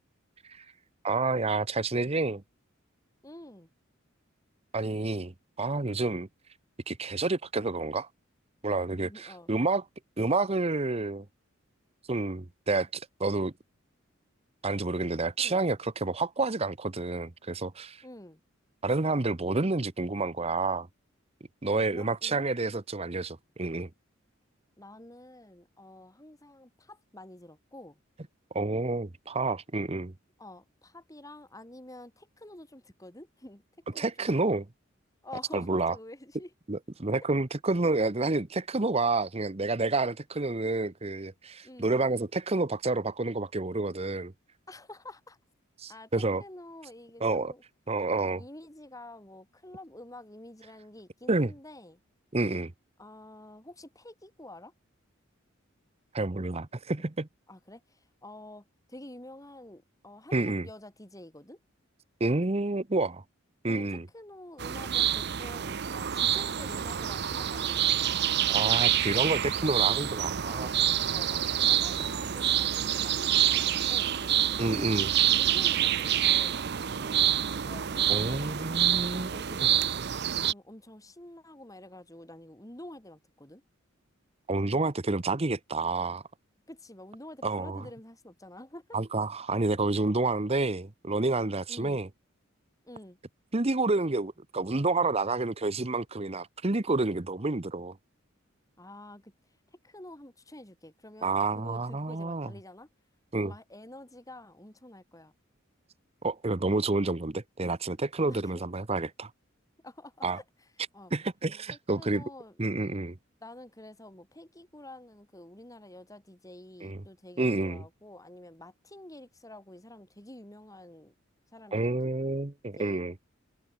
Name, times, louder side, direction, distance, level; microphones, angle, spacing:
voice 1, 1.0-2.4 4.7-5.3 5.6-6.3 6.9-8.1 8.6-9.8 10.2-11.2 12.1-13.5 14.6-18.0 18.8-20.9 21.6-23.9 28.5-30.1 34.0-34.6 35.5-35.9 36.7-44.3 45.8-46.4 47.2-47.5 47.9-48.4 51.3-51.5 52.3-52.7 56.1-57.3 60.3-60.7 62.2-63.2 63.6-64.1 68.5-70.7 74.6-75.1 78.1-79.3 84.5-86.2 87.4-87.8 88.9-92.1 93.5-98.0 101.2-102.5 103.3-103.5 106.2-109.3 110.2-110.4 111.1-112.2 112.6-113.2 116.8-117.0 117.4-117.8 121.7-123.1, right 3 dB, 30° right, 0.9 m, -29 dB
voice 2, 3.2-3.7 9.0-9.5 15.4-15.6 18.0-18.4 21.7-22.5 24.8-28.0 30.4-33.6 33.9-34.5 35.2-36.5 41.6-42.0 44.7-45.4 45.9-47.6 48.4-52.0 53.0-54.7 57.5-61.6 63.7-67.9 71.1-75.0 75.3-77.4 77.6-78.6 79.3-79.7 80.5-83.6 86.7-89.0 91.7-92.0 92.8-93.2 98.8-99.3 99.7-102.9 103.4-105.3 108.3-108.6 109.8-110.4 110.9-111.1 111.7-112.6 113.4-121.1 121.5-122.1 122.8-123.0, left 1 dB, 15° left, 4.7 m, -48 dB
sound 1, 64.6-80.5, right 10 dB, 55° right, 0.7 m, -27 dB
head